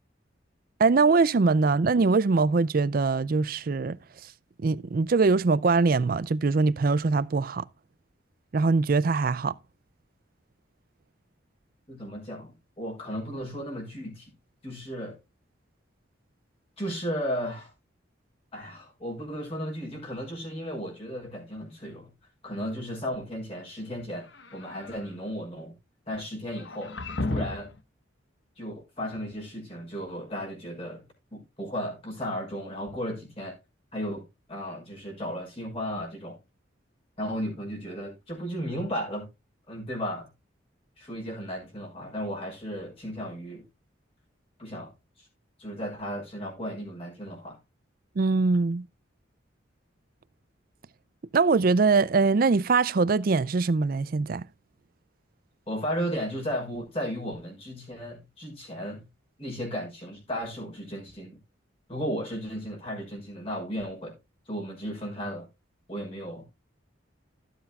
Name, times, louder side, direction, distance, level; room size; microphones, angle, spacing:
voice 1, 0.8-4.0 4.6-7.7 8.5-9.5 48.2-48.9 51.3-54.5, right 4 dB, 45° right, 0.4 m, -22 dB
voice 2, 11.9-14.3 14.6-15.2 16.8-17.7 18.5-22.1 22.4-25.7 26.1-27.0 27.3-27.7 28.6-31.0 31.3-33.5 33.9-36.4 37.2-39.3 39.7-40.3 41.0-43.6 44.6-44.9 45.2-45.3 45.6-47.6 55.7-59.1 59.4-61.4 61.9-64.2 64.5-65.5 65.9-66.5, equal, 30° left, 5.8 m, -35 dB
sound 1, 24.2-25.1 26.6-27.8, left 2 dB, 65° left, 1.0 m, -34 dB
16.5 x 8.1 x 2.4 m
head